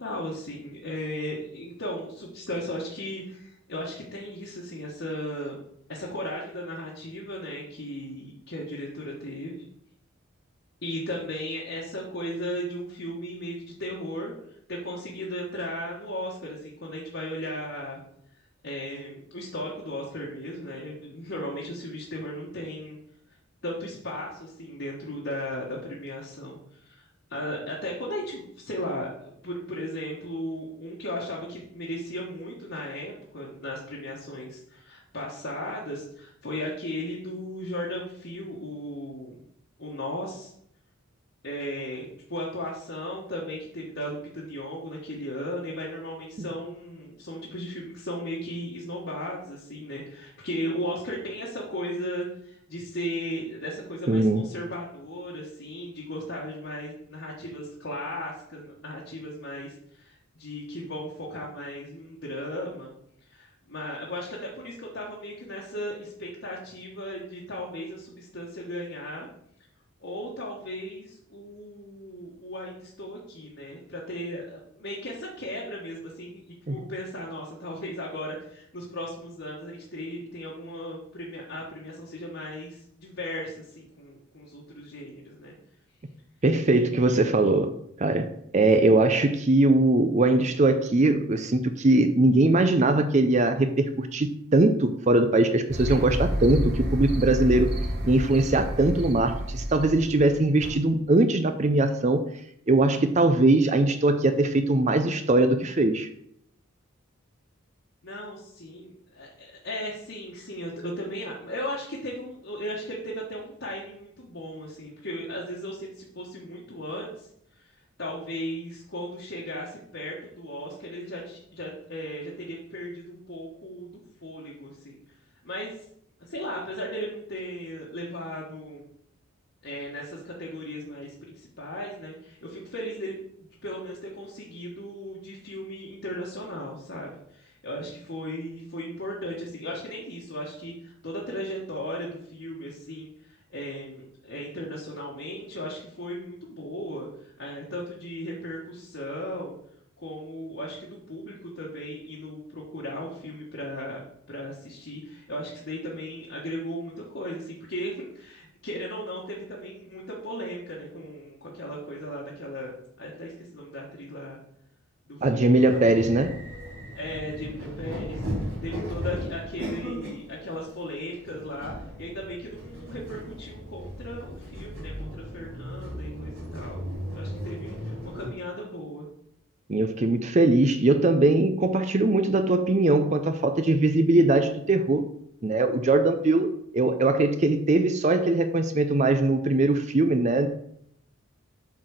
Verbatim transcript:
Total, assim, eh, então, Substância, eu acho que eu acho que tem isso, assim, essa essa coragem da narrativa, né, que que a diretora teve, e também essa coisa de um filme meio que de terror ter conseguido entrar no Oscar, assim, quando a gente vai olhar é, o histórico do Oscar mesmo, né, normalmente os filmes de terror não têm tanto espaço, assim, dentro da, da premiação. Ah, até quando a gente, sei lá, por, por exemplo, um que eu achava que merecia muito na época, nas premiações passadas, foi aquele do Jordan Peele, o, o Nós, é, tipo, a atuação também que teve da Lupita Nyong'o naquele ano, e vai, normalmente são, são tipos de filmes que são meio que esnobados, assim, né? Porque o Oscar tem essa coisa de ser, dessa coisa mais Sim. conservadora, assim, de gostar de mais narrativas clássicas, narrativas mais de que vão focar mais num drama. Mas eu acho que até por isso que eu tava meio que nessa expectativa de talvez a Substância ganhar, ou talvez o, o Ainda Estou Aqui, né? Pra ter meio que essa quebra mesmo, assim, e tipo, pensar, nossa, talvez agora, nos próximos anos, a gente tenha, tenha alguma premia a premiação seja mais diversa, assim, com, com os outros gêneros, né? Perfeito o que você falou, cara. É, eu acho que o, o Ainda Estou Aqui, eu sinto que ninguém imaginava que ele ia repercutir tanto fora do país, que as pessoas iam gostar tanto, que o público brasileiro ia influenciar tanto no marketing. Se talvez eles tivessem investido antes na premiação, eu acho que talvez Ainda Estou Aqui ia ter feito mais história do que fez. Não, sim. É, é, sim, sim, eu, eu também acho. Eu acho que teve um, eu acho que ele teve até um timing muito bom, assim, porque às vezes eu sinto que se fosse muito antes, talvez quando chegasse perto do Oscar ele já, ti- já, é, já teria perdido um pouco do fôlego, assim. Mas, sei lá, apesar dele não ter levado é, nessas categorias mais principais, né? Eu fico feliz dele de pelo menos ter conseguido de filme internacional, sabe? Eu acho que foi, foi importante, assim. Eu acho que nem isso, eu acho que toda a trajetória do filme, assim, é, é, internacionalmente, eu acho que foi muito boa, é, tanto de repercussão, como eu acho que do público também indo procurar o filme para para assistir. Eu acho que isso daí também agregou muita coisa, assim, porque querendo ou não, teve também muita polêmica, né, com, com aquela coisa lá daquela. ah, Até esqueci o nome da atriz lá do A de filme. Emília Pérez, né? É, de Emílio Pérez. Teve toda aqu- aquele, aquelas polêmicas lá. E ainda bem que não repercutiu contra o filme, né? Contra a Fernanda e coisa e tal. Eu acho que teve uma caminhada boa. E eu fiquei muito feliz. E eu também compartilho muito da tua opinião quanto à falta de visibilidade do terror, né? O Jordan Peele, eu, eu acredito que ele teve só aquele reconhecimento mais no primeiro filme, né?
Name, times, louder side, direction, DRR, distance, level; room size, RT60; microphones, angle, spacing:
voice 1, 0.0-5.6 5.9-9.6 10.8-14.3 14.7-18.0 18.6-23.0 23.6-39.4 39.8-40.5 41.4-62.9 63.3-69.3 70.0-85.5 86.7-87.4 108.0-117.3 117.6-125.0 125.4-125.8 126.2-128.9 129.6-133.1 133.6-149.5 150.0-164.4 165.1-165.9 166.9-168.2 168.6-176.8 177.1-179.1, equal, 55° left, -4 dB, 1.4 m, -36 dB
voice 2, 54.1-54.4 76.7-76.8 86.4-87.7 88.0-97.7 98.0-102.2 102.7-106.1 165.2-166.4 179.7-185.1 185.4-186.5 186.7-190.5, right 2 dB, 35° right, 9 dB, 0.5 m, -21 dB
sound 1, 95.7-100.7, equal, 50° right, 1.4 m, -29 dB
sound 2, 165.5-178.3, equal, 85° right, 3.8 m, -37 dB
8.2 x 4.1 x 6.4 m, 0.71 s
head